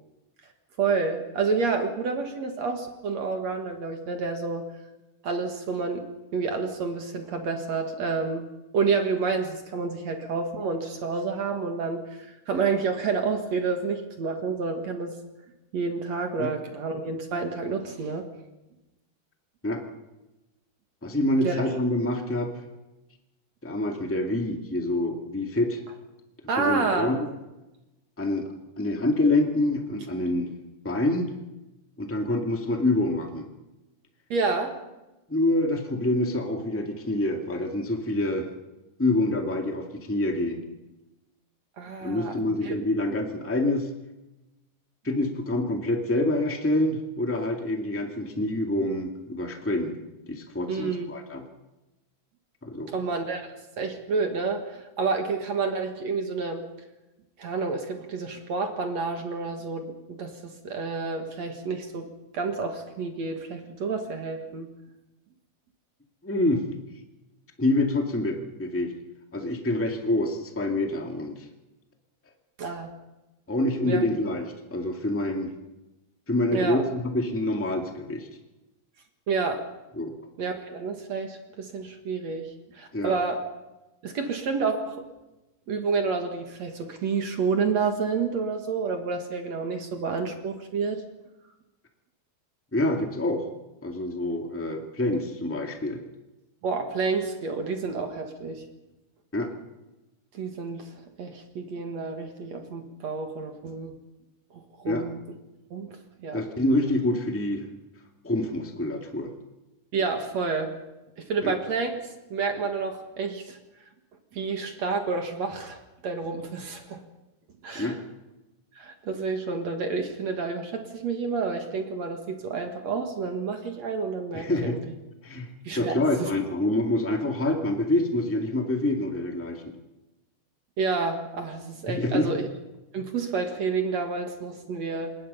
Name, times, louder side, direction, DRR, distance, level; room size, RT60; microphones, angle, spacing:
voice 1, 0.8-4.6 5.2-6.0 6.3-8.5 8.7-15.2 15.7-18.3 21.4-21.6 26.5-27.1 34.3-34.7 41.8-42.4 42.6-42.8 50.7-51.1 52.9-53.5 53.8-56.6 57.4-62.1 62.3-64.7 72.6-72.9 73.8-74.0 76.5-76.8 79.3-79.7 80.4-83.4 84.0-85.1 85.7-91.0 96.6-98.6 100.3-100.9 101.2-103.9 104.5-105.2 105.7-106.0 106.2-106.4 109.9-110.7 111.2-111.9 112.3-113.6 114.3-117.0 117.6-117.9 118.8-124.7 125.6-126.3 130.8-132.5 132.9-135.1, right 4 dB, 50° right, 5 dB, 2.4 m, -29 dB
voice 2, 21.0-22.6 23.6-25.8 26.6-27.2 28.2-28.5 28.8-30.5 30.8-31.3 32.0-33.5 35.3-38.5 39.0-40.6 42.0-43.9 45.0-50.0 50.3-51.4 52.6-52.9 66.2-66.6 67.6-68.9 69.3-71.4 73.5-75.5 76.3-78.3 79.9-80.1 82.9-83.1 92.7-93.4 93.8-96.0 99.3-99.5 104.8-105.0 106.3-107.6 108.2-109.3 111.4-111.5 117.7-118.0 124.3-124.8 125.2-125.5 125.8-129.8 131.9-132.3, left 1 dB, 10° left, 3 dB, 0.6 m, -26 dB
26.5 x 20.5 x 5.6 m, 1.0 s
omnidirectional pair, 4.8 m